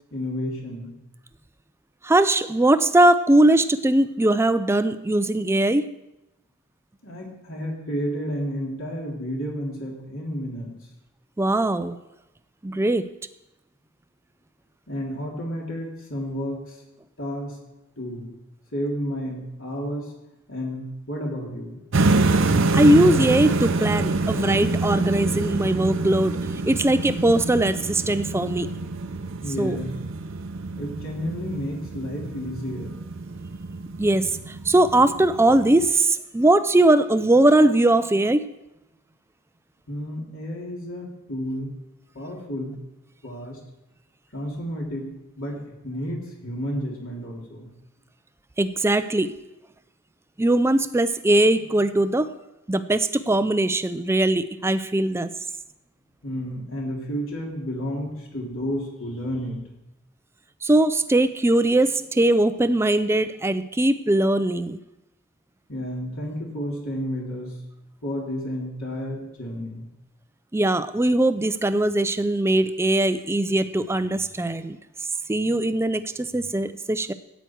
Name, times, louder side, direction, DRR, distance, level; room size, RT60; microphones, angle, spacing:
voice 1, 0.1-0.9 7.0-10.8 14.9-16.8 17.2-17.6 18.0-18.4 18.7-20.1 20.5-21.8 29.4-29.9 30.7-32.9 39.9-41.7 42.1-42.8 43.2-43.6 44.3-47.7 56.2-59.6 65.7-67.6 68.0-69.9, equal, 60° left, -2 dB, 3.3 m, -31 dB
voice 2, 2.0-5.9 11.4-12.0 12.6-13.1 22.7-26.4 26.6-28.7 29.6-29.8 34.0-38.5 48.6-49.3 50.4-52.3 52.7-55.3 60.6-64.8 70.5-74.8 75.3-77.1, right 1 dB, 10° right, 12 dB, 0.4 m, -20 dB
sound 1, 21.9-35.9, right 3 dB, 60° right, 0.7 m, -26 dB
13.5 x 9.3 x 4.7 m, 0.94 s
head